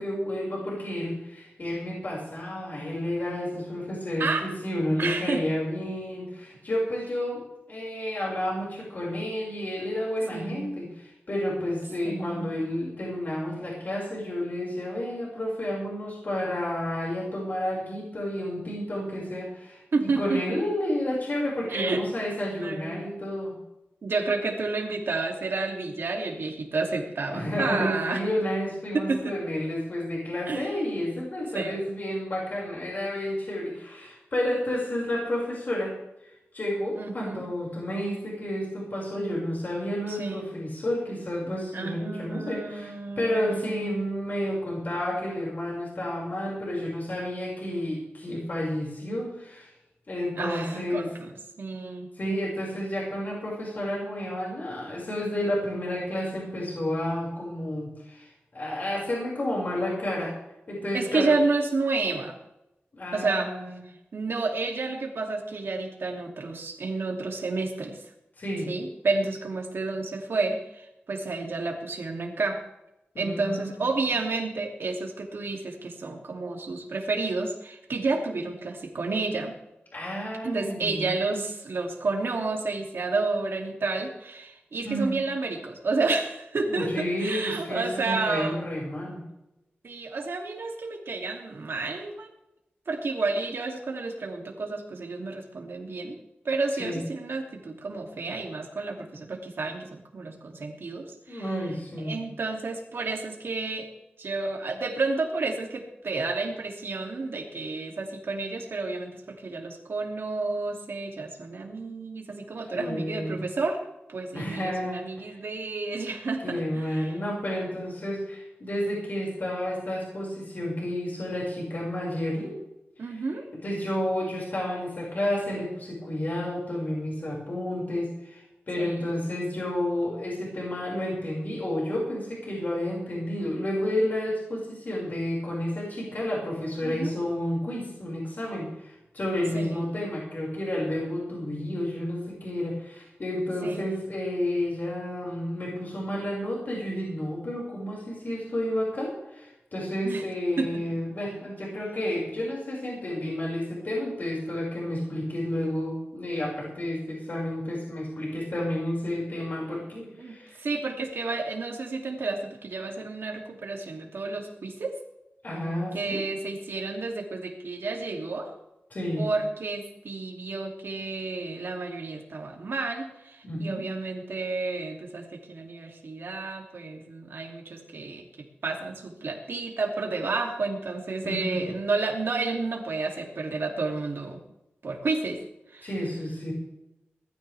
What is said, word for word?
que vuelva porque él, él me pasaba, él era de esos profesores que si uno le caía bien, yo pues yo eh, hablaba mucho con él y él era buena Sí, gente, pero pues eh, sí. cuando él terminamos la clase yo le decía, venga, profe, vámonos para ir a tomar alguito y un tinto aunque sea, y con él era chévere porque íbamos a desayunar y todo. Yo creo que tú lo invitabas era al billar y el viejito aceptaba. Ah. Sí, una vez fuimos con él después de clase y ese profesor es Sí, bien bacano, era bien chévere. Pero entonces la profesora llegó ujú, cuando tú me dijiste que esto pasó, yo no sabía lo del sí. profesor, quizás pues mm, yo no sé, pero él Ah, sí me contaba que el hermano estaba mal, pero yo no sabía que, que falleció. ay, con Entonces, sí. sí, entonces ya con la profesora nueva, no, eso desde la primera clase empezó a como a hacerme como mala cara. Entonces, Es que ella claro, no es nueva. O sea, ah, no, ella lo que pasa es que ella dicta en otros, en otros semestres, sí, ¿sí? Pero entonces como este don se fue, pues a ella la pusieron acá. Entonces, mm, obviamente, esos que tú dices que son como sus preferidos, que ya tuvieron clase con ella. Entonces ah, ella los, los conoce y se adoran y tal. Y es que son bien mm, laméricos, o sea, sí, es que o esos me caen sea, re mal. sí, o sea, a mí no es que me caigan mal, mal, porque igual y yo a veces cuando les pregunto cosas, pues ellos me responden bien, pero sí a veces Sí, tienen una actitud como fea y más con la profesora porque saben que son como los consentidos. ay, sí, Entonces, por eso es que yo, de pronto por eso es que te da la impresión de que es así con ellos, pero obviamente es porque ya los conoce, ya son amiguis, así como tú eras amiga del sí. profesor, pues ellos son amiguis de ella. Qué mal. No, pero entonces, desde que estaba esta exposición que hizo la chica Mayeli, Ujú, entonces yo, yo estaba en esa clase, le puse cuidado, tomé mis apuntes, pero sí, entonces yo ese tema lo entendí, o yo pensé que lo había entendido. Luego de la exposición de, con esa chica, la profesora ujú, hizo un quiz, un examen sobre el mismo sí, tema, creo que era el verbo to be, o yo no sé qué era. Entonces sí, eh, ella mm, me puso mala nota y yo dije, no, pero ¿cómo así si esto iba acá? Entonces, eh, bueno, yo creo que yo no sé si entendí mal ese tema, entonces toca que me expliques luego, eh, aparte de este examen, pues me expliques también ese tema, porque sí, porque es que va- no sé si te enteraste, porque ya va a ser una recuperación de todos los quizzes ah, que sí, se hicieron desde pues, de que ella llegó, sí, porque Steve vio que la mayoría estaba mal y ujú, obviamente tú sabes que aquí en la universidad pues hay muchos que, que pasan su platita por debajo, entonces eh, ujú. no, la, no, él no puede hacer perder a todo el mundo por quizzes. Sí, eso sí.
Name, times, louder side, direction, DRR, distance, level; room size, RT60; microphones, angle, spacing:
voice 1, 0.0-7.4 7.7-23.5 27.3-35.9 36.5-42.9 43.2-49.7 50.1-51.1 52.2-60.3 60.7-61.4 62.9-63.8 68.4-68.7 73.1-74.0 79.9-81.4 84.8-85.1 86.7-89.2 96.8-97.0 101.3-102.2 112.7-113.4 114.3-115.0 116.4-122.6 123.6-128.4 128.7-160.6 165.4-166.2 168.9-169.3 173.4-173.8 181.2-181.6 185.8-186.5, left 1 dB, 45° left, -4 dB, 6.0 m, -31 dB
voice 2, 5.0-5.4 10.3-10.7 12.0-12.6 19.9-20.4 21.6-22.0 22.6-23.0 24.0-28.2 28.9-29.4 30.5-30.8 31.5-31.8 36.9-37.5 40.1-40.5 41.7-43.9 50.4-51.3 51.6-52.1 60.9-62.4 63.1-63.5 64.1-68.0 68.7-72.6 73.2-79.5 80.4-88.6 89.8-92.3 92.9-96.2 96.4-101.5 102.0-103.9 104.2-113.8 114.1-117.1 123.0-123.4 128.8-129.0 136.8-137.2 139.5-139.8 143.6-144.0 150.0-150.2 150.6-150.8 160.2-164.9 165.9-168.5 169.2-178.2 178.6-184.4 184.8-185.4 185.7-185.9, right 3 dB, 70° right, 1 dB, 2.9 m, -30 dB
20.0 x 13.5 x 3.5 m, 0.91 s
wide cardioid pair, 125°, 4 cm